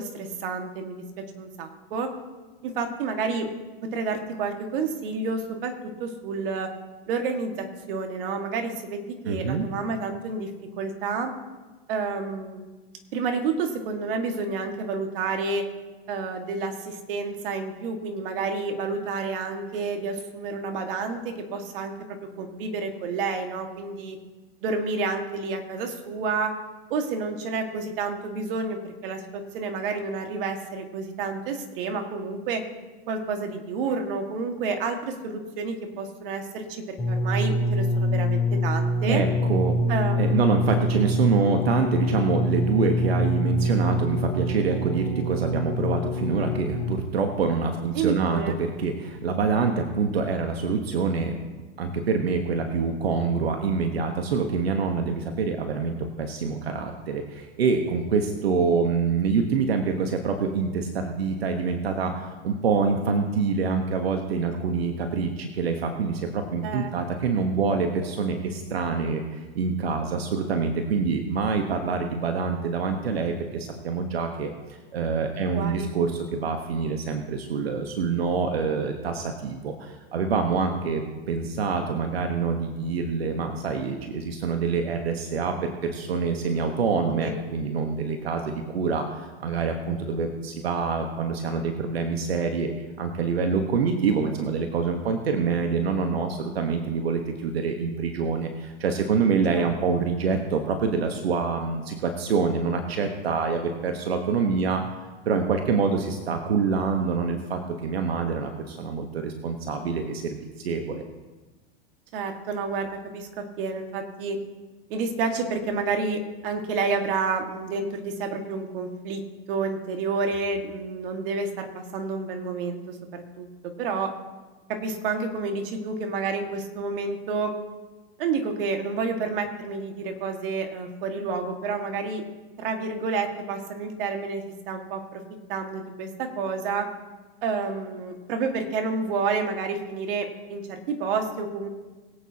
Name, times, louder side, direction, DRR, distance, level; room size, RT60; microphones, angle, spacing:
voice 1, 0.0-2.1 2.6-3.5 3.8-6.7 7.1-10.5 10.8-11.3 11.9-12.6 13.1-15.7 16.1-24.2 24.6-26.5 26.9-32.6 33.1-39.2 39.9-40.4 47.9-48.6 66.6-67.2 75.5-75.9 87.2-87.3 99.5-99.7 112.1-114.4 114.9-124.1 124.7-127.5 128.2-132.2 132.6-135.2 135.5-136.9 137.4-141.7, right 4 dB, 65° right, 5 dB, 1.9 m, -30 dB
voice 2, 9.3-9.7 39.1-39.7 40.2-51.4 51.8-74.5 74.9-92.7 93.0-104.8 105.2-111.0, right 5 dB, 90° right, 4 dB, 1.3 m, -26 dB
sound 1, 37.0-47.1 47.9-48.0, equal, 20° left, 3.3 m, -25 dB
22.0 x 8.5 x 2.9 m, 1.2 s
hypercardioid pair, 120°, 30 cm